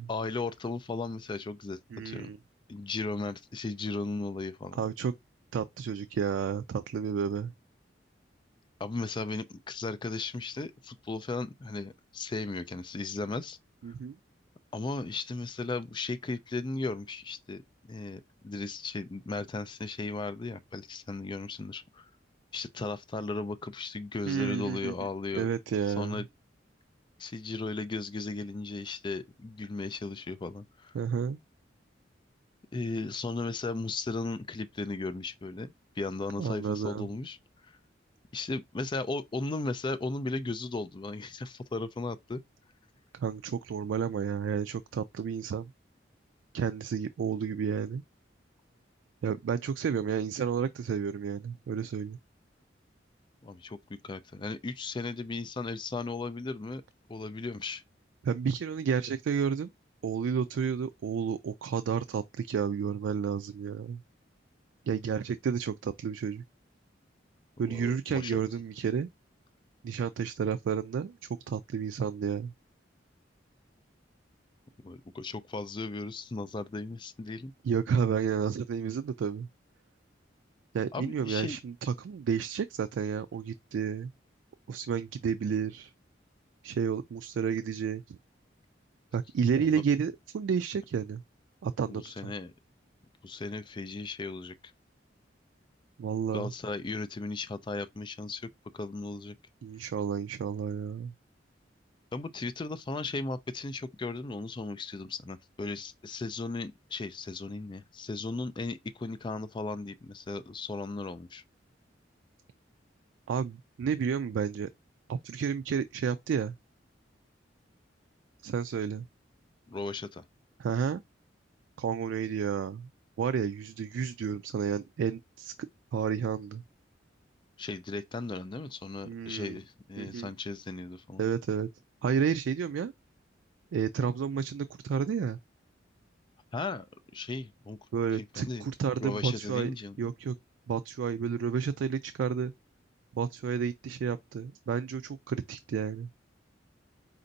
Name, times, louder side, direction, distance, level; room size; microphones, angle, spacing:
voice 1, 0.0-2.3 2.7-4.8 8.8-13.6 14.7-17.6 17.9-22.0 22.5-25.5 26.0-26.3 27.2-30.9 32.7-37.4 37.6-37.7 38.3-42.4 53.4-56.8 57.1-57.8 67.7-68.4 74.8-77.5 80.9-81.6 91.9-92.5 93.2-94.5 96.3-98.5 98.7-99.3 102.1-111.4 119.7-120.2 127.6-131.2 136.5-136.9 137.1-137.8 138.1-138.6 139.0-140.0, left 3 dB, 25° left, 0.4 m, -36 dB
voice 2, 1.9-2.4 4.8-5.1 5.5-7.5 13.8-14.2 24.3-25.0 25.3-26.2 30.9-31.4 36.4-37.1 43.1-45.7 46.5-48.0 49.2-52.2 58.2-59.7 60.0-64.0 64.9-66.4 67.6-69.1 69.8-71.2 71.5-72.5 77.6-79.5 80.7-84.1 84.7-85.9 86.6-88.2 89.1-91.2 91.6-92.3 96.0-96.5 99.6-101.1 113.3-114.7 115.1-116.5 118.4-119.1 120.6-121.0 121.8-122.9 123.2-125.5 125.9-126.6 129.0-129.6 130.0-130.3 131.2-131.7 132.0-132.9 133.7-135.4 137.9-139.7 140.0-140.3 140.7-142.5 143.1-146.1, right 7 dB, 85° right, 0.3 m, -31 dB
4.3 x 2.6 x 3.9 m
head